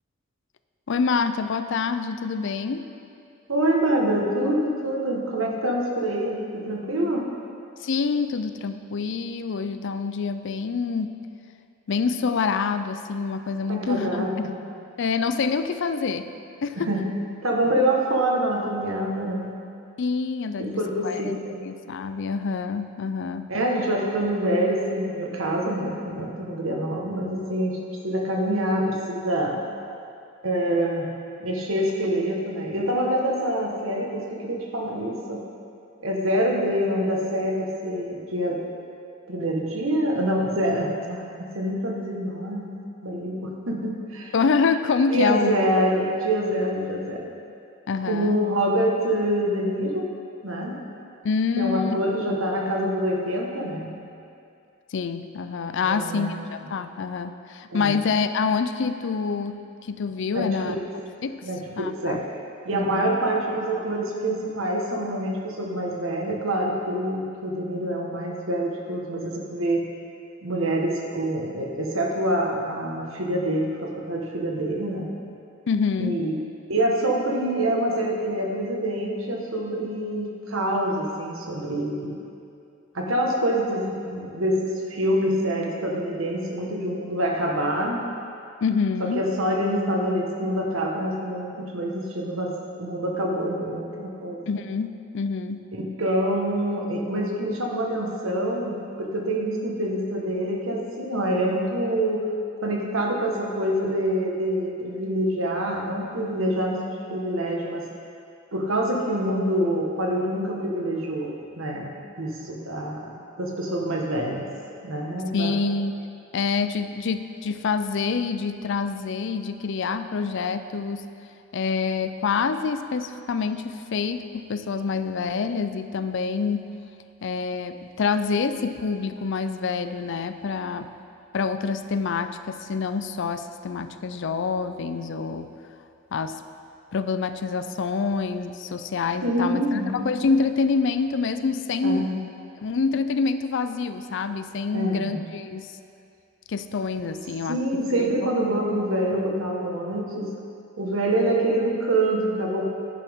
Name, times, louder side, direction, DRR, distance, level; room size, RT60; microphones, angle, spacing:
voice 1, 0.9-2.9 7.8-11.2 11.9-14.5 15.0-16.3 16.6-16.9 20.0-21.4 21.6-23.5 44.3-45.6 47.9-48.4 51.2-52.0 54.9-60.8 61.2-61.4 61.8-62.2 62.7-63.1 75.7-76.2 88.6-89.3 94.5-95.7 115.3-116.0 116.3-121.1 121.5-126.7 127.2-130.9 131.3-135.5 136.1-136.4 136.9-142.1 142.6-145.8 146.5-147.6 148.0-148.1, left 5 dB, 65° left, 10 dB, 0.4 m, -26 dB
voice 2, 3.5-7.2 13.7-14.5 16.8-17.0 17.4-19.6 20.6-21.6 23.5-27.8 28.0-29.6 30.4-31.1 31.4-35.4 36.0-38.6 39.3-42.7 43.0-44.3 45.1-47.2 48.0-50.1 50.4-50.8 51.6-53.9 55.8-56.3 57.7-57.9 60.3-60.8 61.4-62.2 62.6-69.8 70.4-75.1 76.0-76.3 76.7-82.2 82.9-88.0 89.1-92.5 92.8-94.4 95.7-102.2 102.6-106.8 107.1-107.9 108.5-111.9 112.2-114.5 114.8-115.5 139.2-139.9 141.8-142.1 144.7-145.2 147.5-150.3 150.8-152.6, right 1 dB, 85° right, 0 dB, 1.4 m, -26 dB
10.5 x 10.0 x 3.6 m, 2.5 s
head